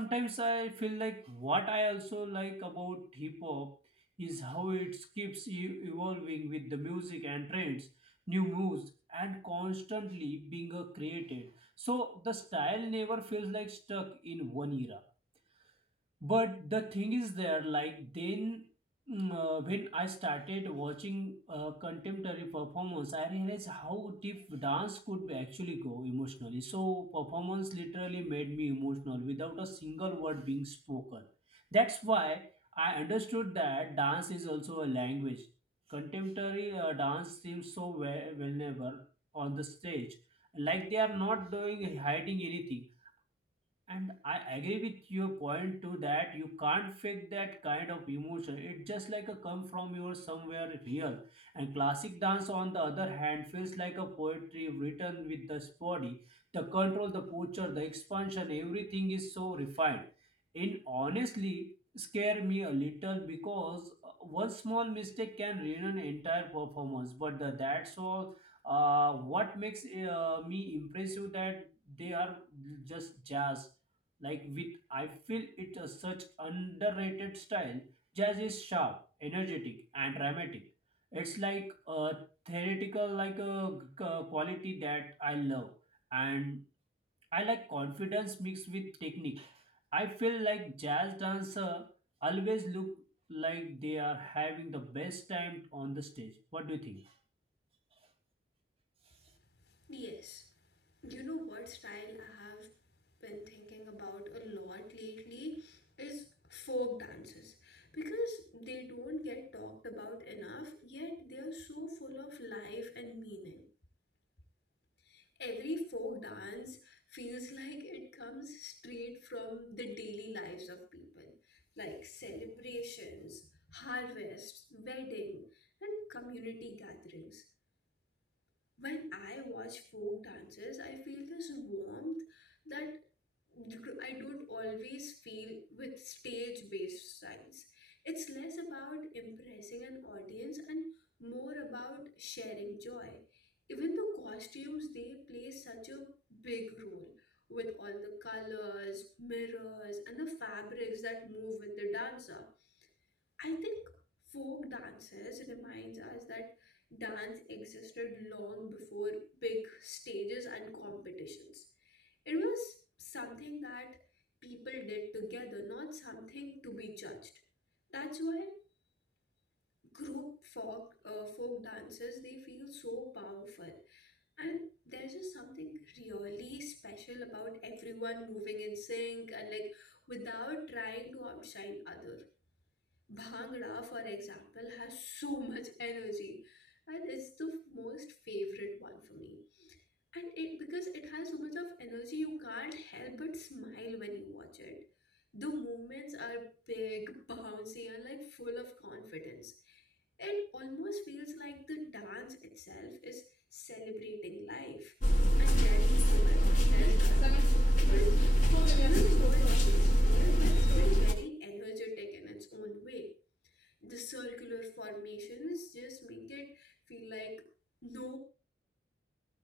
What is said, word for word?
Sometimes I feel like what I also like about hip hop is how it keeps e- evolving with the music and trends, new moves, and constantly being uh, created. So the style never feels like stuck in one era. But the thing is there, like then mm, uh, when I started watching uh, contemporary performance, I realized how deep dance could be actually go emotionally. So performance literally made me emotional without a single word being spoken. That's why I understood that dance is also a language. Contemporary uh, dance seems so we- whenever on the stage, like they are not doing hiding anything. And I agree with your point too that you can't fake that kind of emotion. It just like a come from your somewhere real. And classic dance, on the other hand, feels like a poetry written with the body. The control, the posture, the expansion, everything is so refined. It honestly scare me a little because uh, one small mistake can ruin an entire performance. But the, that's all. Uh, what makes uh, me impressive that they are just jazz like with I feel it a such underrated style. Jazz is sharp, energetic, and dramatic. It's like a theoretical like a, a quality that I love, and I like confidence mixed with technique. I feel like jazz dancer always look like they are having the best time on the stage. What do you think? Yes. You know what style I have been thinking about a lot lately is folk dances because they don't get talked about enough, yet they are so full of life and meaning. Every folk dance feels like it comes straight from the daily lives of people, like celebrations, harvests, wedding, and community gatherings. When I watch folk dances, I feel this warmth that I don't always feel with stage based styles. It's less about impressing an audience and more about sharing joy. Even the costumes, they play such a big role with all the colors, mirrors, and the fabrics that move with the dancer. I think folk dances reminds us that dance existed long before big stages and competitions. It was something that people did together, not something to be judged. That's why group folk uh, folk dances they feel so powerful, and there's just something really special about everyone moving in sync and like without trying to outshine other. Bhangra, for example, has so much energy, and it's the most favorite one for me. And it because it has so much of energy, you can't help but smile when you watch it. The movements are big, bouncy, and like full of confidence. It almost feels like the dance itself is celebrating life. And then Suman says but Suman's world is peaceful, but still very energetic in its own way. The circular formations just make it feel like no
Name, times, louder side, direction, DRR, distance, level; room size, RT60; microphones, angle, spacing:
voice 1, 0.0-3.7 4.2-7.9 8.3-11.5 11.8-15.0 16.2-18.7 19.1-31.2 31.7-32.4 32.8-35.4 35.9-39.0 39.3-40.1 40.5-42.8 43.9-56.1 56.5-60.0 60.5-61.7 61.9-73.7 74.2-77.8 78.1-80.6 81.1-85.7 86.1-86.6 87.3-89.5 89.9-91.8 92.2-93.0 93.3-97.0, right 1 dB, 35° right, 6 dB, 3.0 m, -36 dB
voice 2, 99.9-100.4 101.0-102.7 103.2-106.2 106.5-113.6 115.1-121.3 121.8-123.4 123.7-125.4 125.8-127.4 128.8-133.0 133.5-140.8 141.2-143.2 143.7-147.1 147.5-152.5 153.4-153.8 154.3-156.5 156.9-161.6 162.3-162.7 163.0-164.0 164.4-167.3 167.9-168.5 169.9-174.1 174.4-182.2 183.1-189.7 190.1-194.8 195.3-199.8 200.2-203.2 203.5-204.9 205.4-208.2 208.7-213.1 213.8-217.4 217.8-218.2, left 1 dB, 70° left, 7 dB, 5.4 m, -43 dB
sound 1, 205.0-211.1, equal, 45° left, 4.4 m, -25 dB
22.0 x 17.5 x 2.5 m, 0.35 s
head